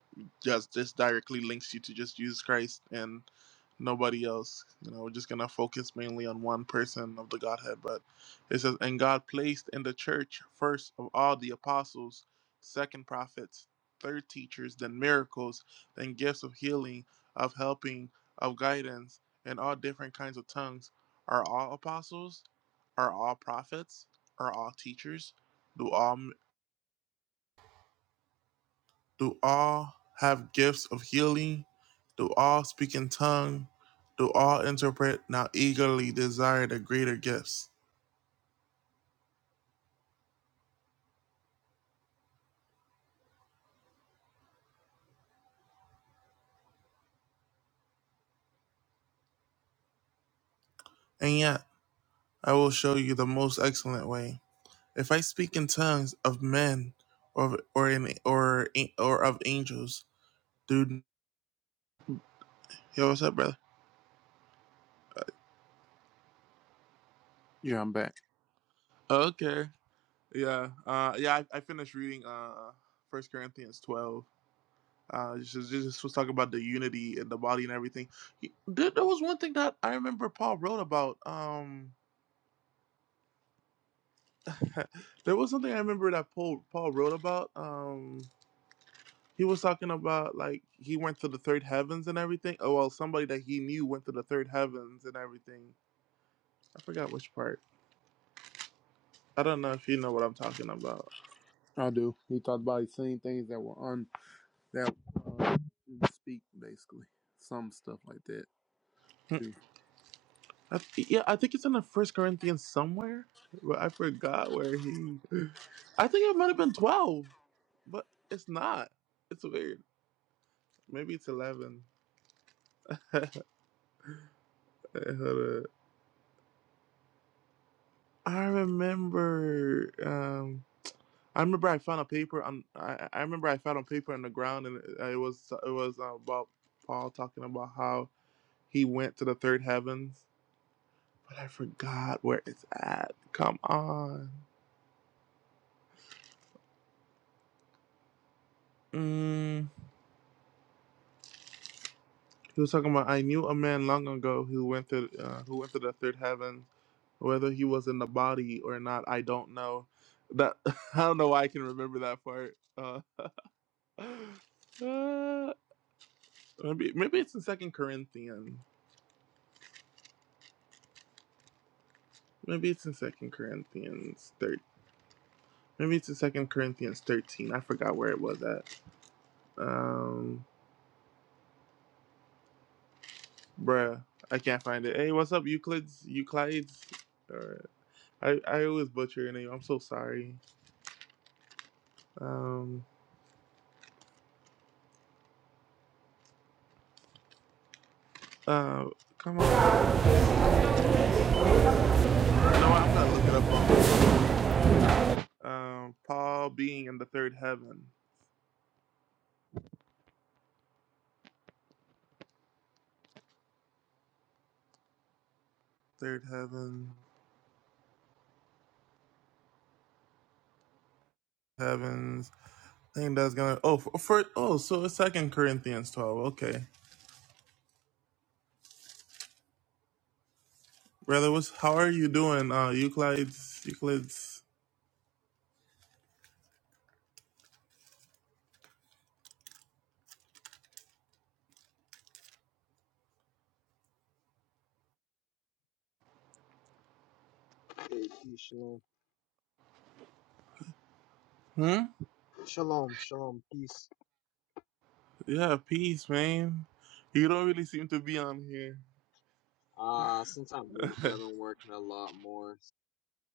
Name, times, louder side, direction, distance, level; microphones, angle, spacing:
voice 1, 0.2-3.2 3.8-12.2 12.6-13.6 14.0-17.0 17.4-18.1 18.4-19.1 19.4-20.8 21.3-22.4 23.0-24.0 24.4-25.3 25.8-26.3 29.2-31.6 32.2-33.7 34.2-37.7 51.2-51.6 52.4-54.4 55.0-56.9 57.3-60.0 60.7-61.0 62.1-62.2 62.7-63.6 65.1-65.3 69.1-69.7 70.3-72.7 73.1-74.2 75.1-81.9 84.5-88.3 89.4-95.7 96.9-97.6 98.4-98.7 99.4-101.1 109.3-109.5 110.7-113.2 113.6-117.3 117.9-118.0 118.3-118.9 119.4-119.8 120.9-121.8 122.9-123.4 124.0-124.3 124.9-125.7 128.3-130.9 131.3-136.5 136.9-138.1 138.7-140.1 141.3-144.4 146.0-146.2 148.9-149.7 151.2-151.9 152.6-156.6 157.2-159.8 160.3-163.3 164.0-164.4 164.8-165.5 166.6-168.6 169.7-169.8 172.4-174.6 175.8-178.8 179.6-180.4 183.0-183.3 183.6-184.0 184.3-187.0 187.3-187.6 188.0-190.4 190.8-191.0 191.6-191.7 192.2-192.8 198.1-198.9 199.2-199.8 200.7-200.9 202.5-204.1 205.1-207.9 209.5-209.6 216.0-216.9 221.6-226.7 227.1-227.2 228.8-229.3 231.1-234.4 250.0-250.1 250.5-250.7 251.6-251.9 252.9-253.0 255.3-258.8 260.8-261.3, right 19 dB, 80° right, 0.8 m, -33 dB
voice 2, 67.6-68.1 101.1-101.2 101.8-104.4 104.7-107.0 107.5-108.4 109.4-109.5, left 1 dB, 10° left, 1.3 m, -35 dB
sound 1, 199.4-205.2, right 7 dB, 50° right, 0.4 m, -24 dB
voice 3, 247.8-248.8 252.3-253.9 259.8-262.7, left 27 dB, 85° left, 5.7 m, -38 dB
hypercardioid pair, 60°, 0 cm